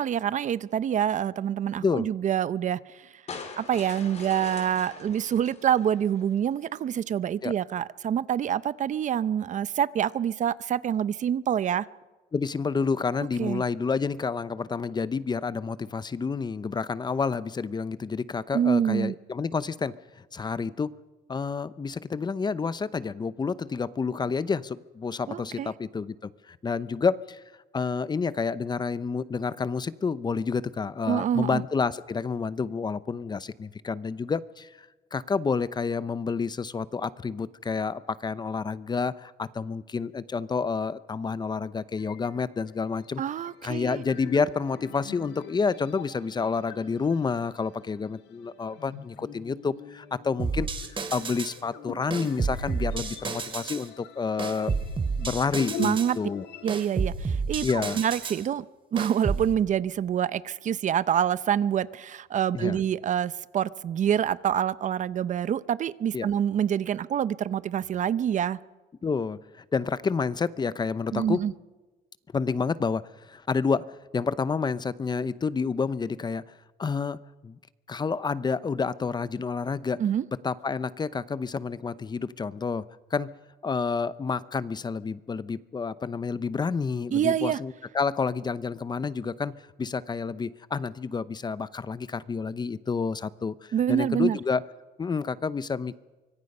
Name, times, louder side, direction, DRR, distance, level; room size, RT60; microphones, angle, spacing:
voice 1, 0.0-3.1 3.6-11.9 13.4-13.6 18.5-19.1 25.3-25.7 31.1-31.6 43.2-44.0 55.8-56.2 56.6-57.6 57.9-58.6 58.9-68.6 71.1-71.5 80.0-80.2 87.1-87.6 93.7-94.4, right 9 dB, 45° right, 17 dB, 0.7 m, -26 dB
voice 2, 1.8-2.1 7.4-7.5 12.3-21.0 21.3-27.4 27.7-34.9 35.1-43.2 43.6-54.7 55.2-56.5 57.6-58.0 62.5-62.8 66.1-66.3 69.0-71.4 72.3-76.4 76.8-77.2 77.4-77.6 77.9-80.0 80.4-82.9 83.1-83.3 83.6-89.5 89.8-94.6 95.0-96.0, left 5 dB, 25° left, 16 dB, 0.7 m, -29 dB
sound 1, 3.3-6.5, left 5 dB, 40° left, 3.7 m, -42 dB
sound 2, 42.0-56.7, left 8 dB, 80° left, 2.2 m, -44 dB
sound 3, 50.4-51.6 52.1-53.9 54.4-56.2 56.7-58.4 59.0-59.5, right 4 dB, 30° right, 2.5 m, -30 dB
25.0 x 22.5 x 5.5 m, 1.2 s
cardioid pair, 110°, 17 cm